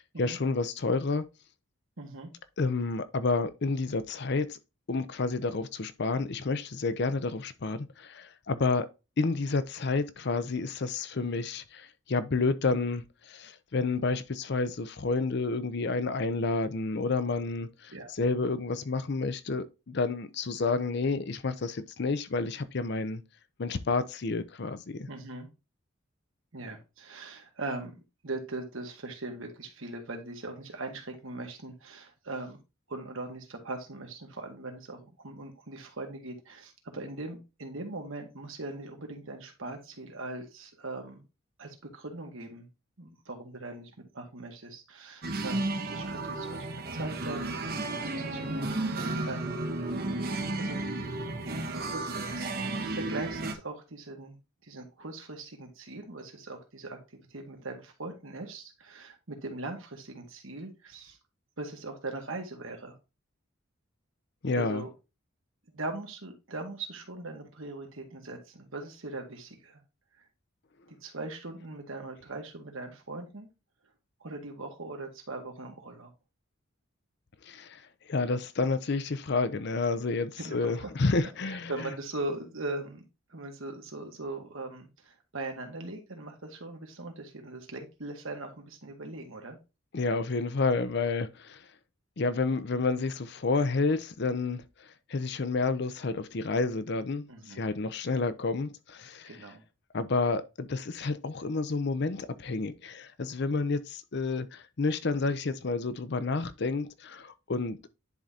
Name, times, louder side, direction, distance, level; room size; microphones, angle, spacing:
voice 1, 0.2-1.2 2.6-4.6 4.9-8.9 9.2-23.2 23.6-25.1 64.4-64.8 77.4-77.8 78.1-81.7 89.9-91.6 92.2-94.6 95.1-99.4 99.9-107.9, left 3 dB, 55° left, 0.6 m, -30 dB
voice 2, 2.0-2.3 17.9-18.1 25.1-25.5 26.5-28.0 28.2-32.6 32.9-41.3 41.6-42.7 43.0-49.4 50.6-50.8 51.4-52.6 52.9-61.2 61.6-63.0 64.6-64.9 65.7-69.8 70.9-73.5 74.2-76.1 80.4-80.9 81.4-83.0 83.3-89.6 97.3-97.7 99.3-99.6, right 2 dB, 70° right, 1.7 m, -40 dB
sound 1, 45.2-53.5, right 2 dB, 45° right, 0.9 m, -33 dB
10.5 x 3.8 x 2.8 m
head